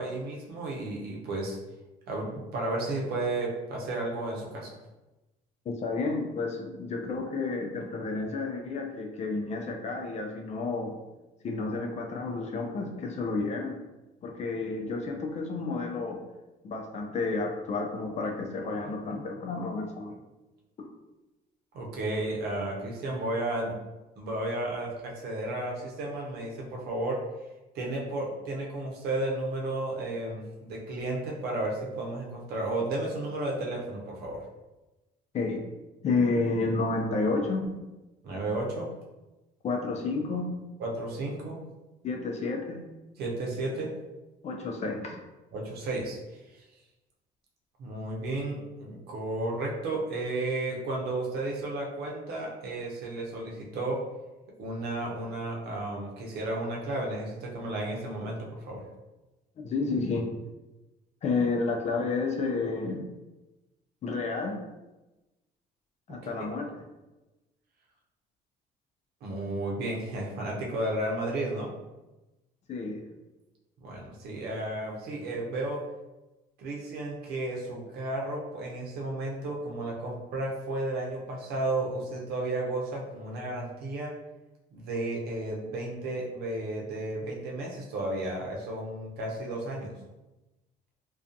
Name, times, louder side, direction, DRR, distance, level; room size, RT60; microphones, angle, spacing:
voice 1, 0.0-1.6 2.1-4.7 21.7-23.7 24.2-27.2 27.7-34.4 38.2-38.9 40.8-41.6 43.2-43.9 45.5-46.2 47.8-54.0 54.6-58.8 66.2-66.3 69.2-71.7 73.8-75.8 76.6-84.1 84.7-89.9, right 2 dB, 70° right, -2 dB, 0.7 m, -33 dB
voice 2, 5.7-11.0 11.4-13.8 14.2-16.3 16.6-20.2 20.8-20.9 35.3-35.7 36.0-37.8 39.6-40.5 42.0-42.8 44.4-45.2 59.6-60.3 61.2-63.1 64.0-64.7 66.1-66.7 72.7-73.0, left 3 dB, 40° left, 2 dB, 0.4 m, -31 dB
2.3 x 2.3 x 2.6 m, 1.1 s
cardioid pair, 110°, 17 cm